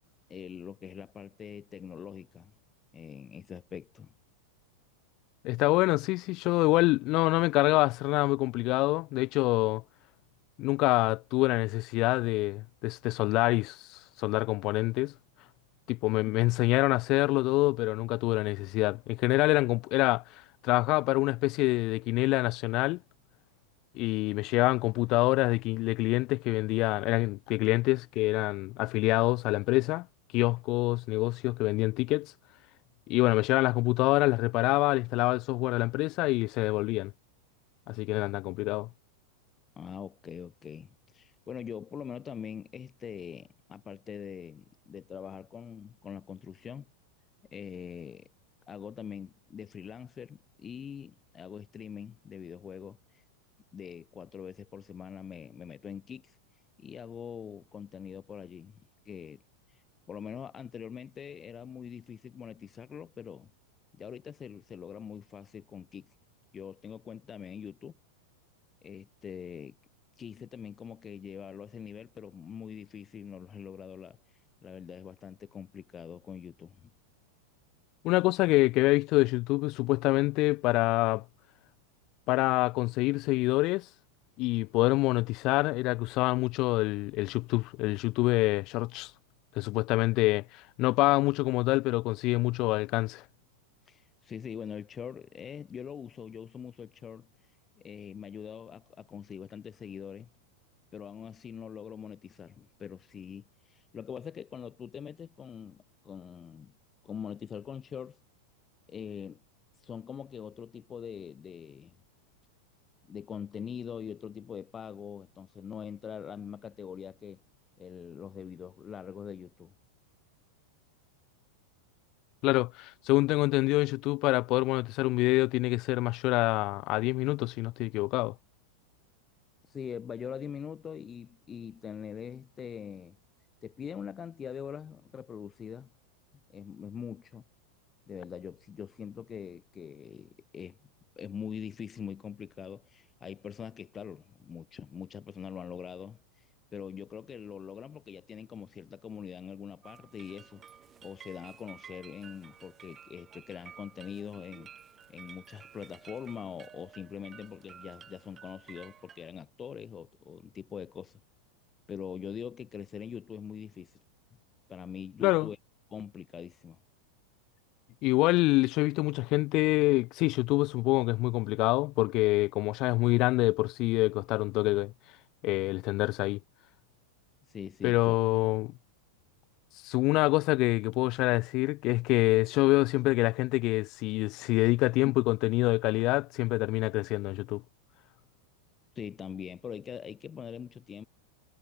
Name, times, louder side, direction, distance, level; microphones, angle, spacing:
voice 1, 0.3-2.5 2.9-4.1 39.8-46.9 47.5-48.3 48.7-53.2 53.7-56.4 56.8-59.4 59.7-59.8 60.1-63.5 64.0-66.1 66.5-68.0 68.8-69.8 70.2-74.2 74.6-76.9 93.9-97.3 97.8-100.3 100.9-106.7 107.0-108.2 108.9-109.4 109.8-112.0 113.1-117.4 117.8-119.7 129.7-133.2 133.6-135.9 136.5-137.4 138.1-140.8 141.2-146.2 146.7-150.6 151.0-154.7 155.1-161.2 161.9-164.0 164.7-165.6 165.9-166.8 177.5-178.2 188.9-191.0, left 7 dB, 20° left, 6.5 m, -43 dB
voice 2, 5.4-9.8 10.6-15.1 15.9-20.2 20.6-23.0 23.9-30.1 30.3-32.3 33.1-37.1 37.9-38.9 78.0-81.2 82.3-83.9 84.4-89.1 89.6-90.4 90.8-93.2 122.4-128.3 165.2-165.5 168.0-174.9 175.4-176.4 177.8-178.7 179.8-187.6, left 21 dB, 40° left, 0.6 m, -26 dB
sound 1, 149.8-159.3, right 8 dB, 25° right, 5.2 m, -53 dB
figure-of-eight pair, 90°, 0 cm